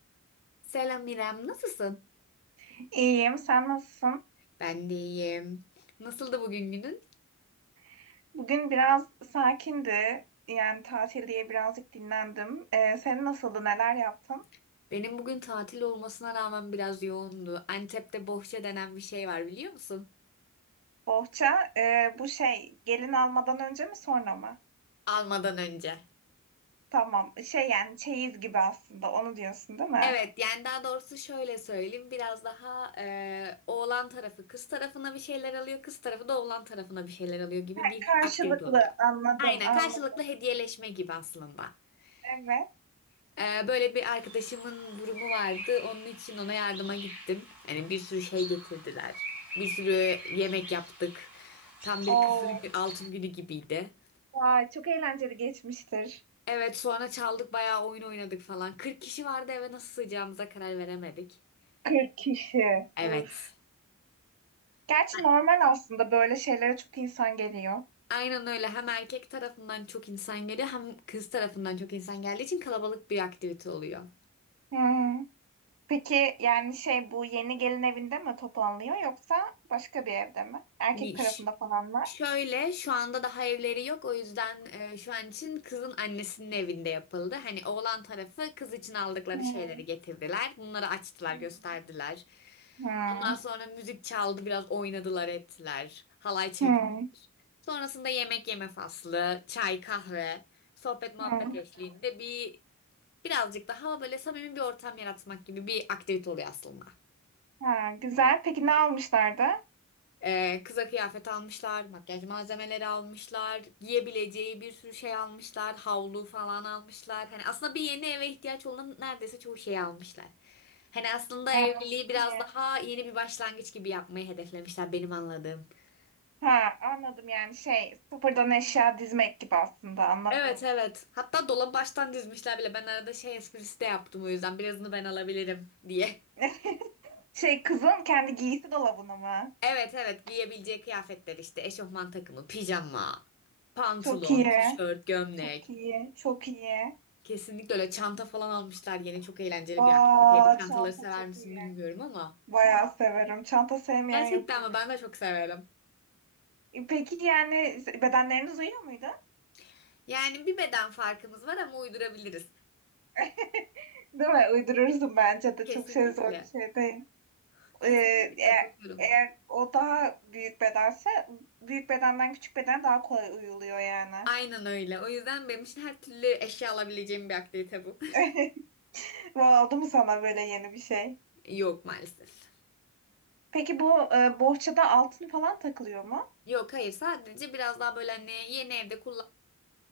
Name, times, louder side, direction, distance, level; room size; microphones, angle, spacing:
voice 1, 0.7-2.0 4.6-5.6 6.0-7.0 14.9-20.0 25.1-26.0 30.0-38.0 38.4-38.8 39.4-41.7 43.4-49.3 49.5-53.9 56.5-61.3 63.0-63.5 65.1-65.2 68.1-74.1 80.9-81.4 82.1-92.7 93.1-96.7 97.7-100.4 100.8-102.6 103.2-106.8 110.2-125.6 130.3-136.2 139.6-143.2 143.8-145.6 147.2-150.0 150.3-152.3 154.1-155.6 159.6-162.4 165.7-166.4 167.9-168.5 168.8-169.0 174.3-178.2 181.5-182.5 186.5-189.2, left 6 dB, 45° left, 0.3 m, -34 dB
voice 2, 2.8-4.2 8.3-9.0 9.3-10.2 10.5-14.4 21.1-24.5 26.9-30.1 37.8-39.9 42.2-42.6 52.1-52.6 54.3-56.2 61.8-63.2 64.9-67.8 74.7-75.3 75.9-82.1 89.3-89.7 92.8-93.3 96.6-97.1 101.2-101.5 107.6-109.6 121.5-121.7 122.3-122.4 126.4-127.9 128.2-130.3 136.4-139.5 144.1-144.8 145.7-146.9 149.8-150.9 151.5-151.7 152.5-154.4 156.7-159.2 163.2-167.0 167.8-168.7 169.0-174.3 178.1-178.5 178.9-181.1 183.5-186.2, right 7 dB, 65° right, 0.4 m, -27 dB
sound 1, 44.0-53.1, right 1 dB, 5° right, 0.5 m, -42 dB
2.6 x 2.5 x 2.5 m
head